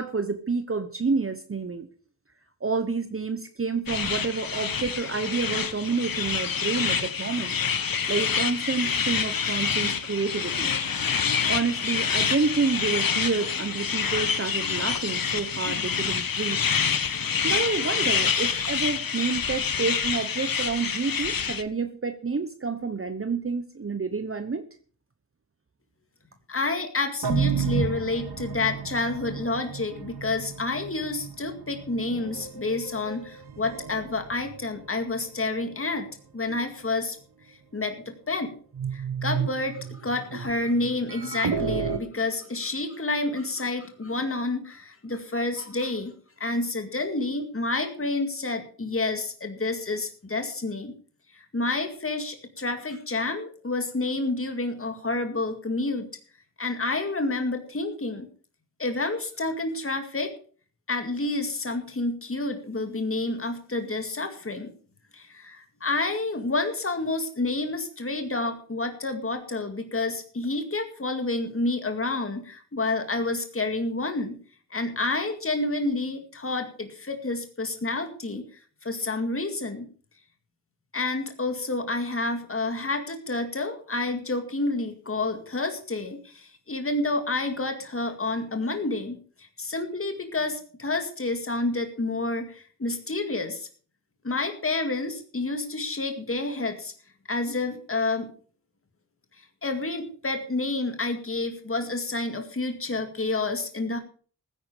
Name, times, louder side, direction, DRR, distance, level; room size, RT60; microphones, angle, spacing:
voice 1, 0.0-1.9 2.6-7.5 8.1-10.7 11.5-16.6 17.4-24.6, right 4 dB, 35° right, 9 dB, 1.0 m, -29 dB
Lodi garden birds, 3.9-21.6, left 6 dB, 60° left, 1.1 m, -27 dB
voice 2, 26.5-36.1 36.3-37.2 37.5-38.5 38.9-50.9 51.3-56.1 56.6-58.3 58.8-60.3 60.9-64.7 65.1-74.4 74.7-78.4 78.8-79.9 80.9-93.7 94.2-96.9 97.3-98.3 99.6-104.0, left 2 dB, 35° left, 6 dB, 2.1 m, -29 dB
sound 1, 27.2-34.9 35.4-35.5 36.5-36.6 38.7-42.0, right 6 dB, 75° right, 1.5 m, -32 dB
15.5 x 9.7 x 5.1 m, 0.42 s
wide cardioid pair, 70°, 39 cm